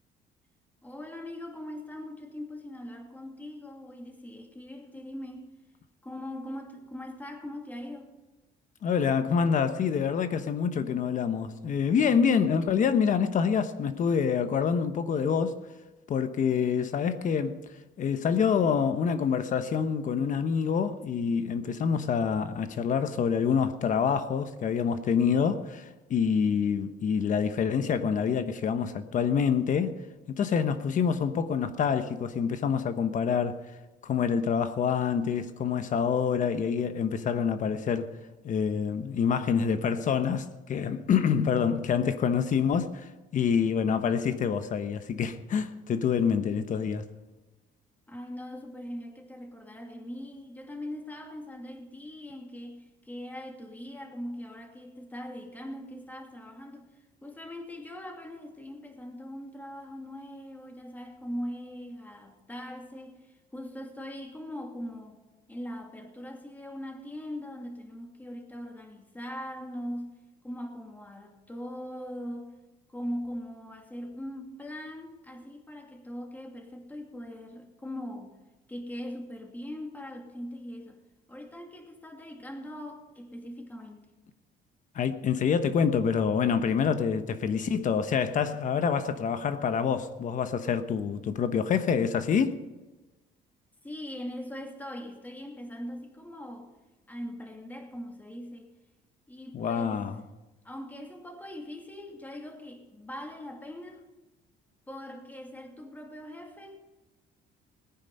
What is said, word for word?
Hola amigo, ¿cómo estás? Mucho tiempo sin hablar contigo. Hoy decidí escribirte. Dime, ¿cómo, cómo, te- cómo estás? ¿Cómo te ha ido? Hola, ¿cómo andás? Sí, de verdad que hace mucho que no hablamos. Eh, bien, bien, en realidad, mira, en estos días me estuve acordando un poco de vos porque sabés que eh, salió una conversación con un amigo y empezamos a, a charlar sobre algunos trabajos que habíamos tenido y, y la diferencia con la vida que llevamos actualmente. Entonces nos pusimos un poco nostálgicos y empezamos a comparar cómo era el trabajo antes, cómo es ahora y ahí empezaron a aparecer eh, imágenes de personas que, perdón, que antes conocimos y bueno, apareciste vos ahí, así que te tuve en mente en estos días. Ay, no, súper genial que te recordaras de mí. Yo también estaba pensando en ti, en qué, qué era de tu vida, como que ahora qué te estabas dedicando, en qué estabas trabajando. Justamente yo apenas estoy empezando un trabajo nuevo, ya sabes cómo es, adaptarse. Justo estoy como, como en la apertura así de una tienda donde tenemos que ahorita organizarnos, como acomodar todo, como, como hacer un plan así para que todo quede perfecto y poder como que quede súper bien para los clientes y eso. Ahorita, ¿qué te estás dedicando específicamente? Ahí, enseguida te cuento, pero bueno, primero te, te felicito, o sea, estás, ahora vas a trabajar para vos, vos vas a ser tu, tu propio jefe, ¿es así? Sí, en eso estoy. Estoy empezando así como a emprender, como se dice. Y pues, ¡Wow! aunque es un poco difícil, yo digo que vale la pena porque ser tu propio jefe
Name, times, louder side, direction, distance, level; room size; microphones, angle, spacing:
voice 1, 0.8-5.5 6.0-8.2 48.1-65.2 65.5-70.1 70.4-72.5 72.9-78.3 78.7-81.0 81.3-84.1 93.8-96.7 97.1-98.7 99.3-100.1 100.6-104.1 104.9-106.8, left 1 dB, 10° left, 2.5 m, -41 dB
voice 2, 8.8-15.5 16.1-30.0 30.3-33.6 34.0-38.2 38.4-47.1 84.9-92.6 99.5-100.2, left 6 dB, 50° left, 1.1 m, -26 dB
18.5 x 9.9 x 5.4 m
cardioid pair, 110°, 17 cm